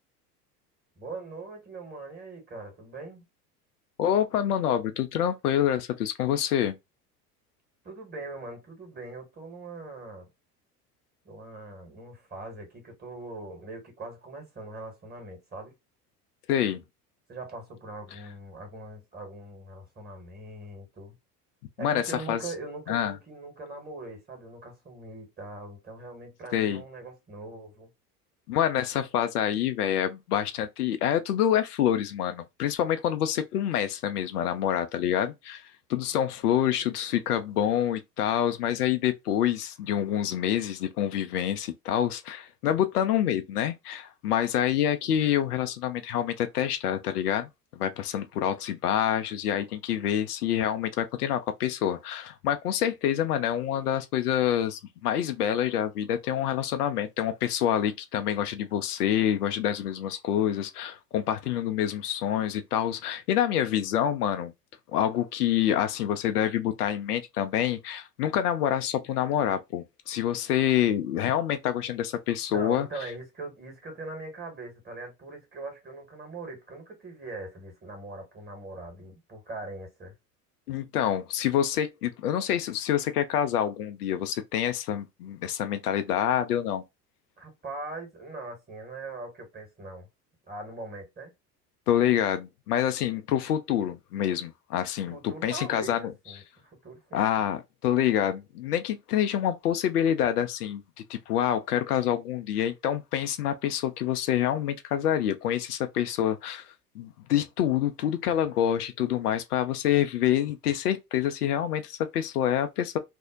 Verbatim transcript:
Boa noite, meu mano. E aí, cara, tudo bem? Opa, meu nobre, tudo tranquilo, graças a Deus com você. Tudo bem, meu mano, tudo bem. Eu tô numa, numa, numa fase aqui que eu tô meio que quase começando um relacionamento, sabe? Sei. Você já passou por algum, algum, algum relacionamento? É Mano, porque essa eu nunca, fase. eu nunca meio Ah, que nunca namorei, sabe? Eu nunca assumi e tal. Então, realmente, pra mim é sei. um negócio novo. Mano, essa fase aí, velho, é bastante. É tudo é flores, mano. Principalmente quando você começa mesmo a namorar, tá ligado? Tudo são flores, tudo fica bom e tal, mas aí depois de alguns meses de convivência e tal, não é botando um medo, né? Mas aí é que o relacionamento realmente é testado, tá ligado? Vai passando por altos e baixos, e aí tem que ver se realmente vai continuar com a pessoa. Mas com certeza, mano, é uma das coisas mais belas da vida é ter um relacionamento, ter uma pessoa ali que também gosta de você, gosta das mesmas coisas, compartilhando os mesmos sonhos e tal. E na minha visão, mano, algo que, assim, você deve botar em mente também, nunca namorar só por namorar, pô. Se você realmente tá gostando dessa Não, pessoa, então é isso que eu, isso que eu tenho na minha cabeça, tá ligado? Por isso que eu acho que eu nunca namorei, porque eu nunca tive essa de se namorar por namorado, e por carência. então, se você, eu não sei se, se você quer casar algum dia, você tem essa, essa mentalidade ou não? Rapaz, não, assim, não é o que eu penso, não. Ah, no momento, né? Tô ligado. Mas assim, pro futuro mesmo. Pro Assim, tu futuro, pensa em talvez, casar. assim. Pro futuro, sim. Ah, tô ligado. Nem que seja uma possibilidade assim, de tipo, ah, eu quero casar algum dia, então pense na pessoa que você realmente casaria. Conheça essa pessoa de tudo, tudo que ela gosta e tudo mais, para você ver e ter certeza se realmente essa pessoa é a pessoa.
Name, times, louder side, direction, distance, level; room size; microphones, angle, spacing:
voice 1, 1.0-3.3 7.8-10.3 11.2-15.7 17.3-21.1 21.8-27.9 72.5-80.1 87.4-90.1 90.5-91.3 95.1-97.5, right 2 dB, 20° right, 1.4 m, -41 dB
voice 2, 4.0-6.7 16.5-16.8 21.8-22.4 22.9-23.1 26.5-26.8 28.5-64.5 64.9-72.9 80.7-86.8 91.9-96.1 97.1-100.8 101.1-106.7 107.0-113.0, left 10 dB, 75° left, 0.6 m, -27 dB
2.5 x 2.1 x 3.7 m
figure-of-eight pair, 70°, 47 cm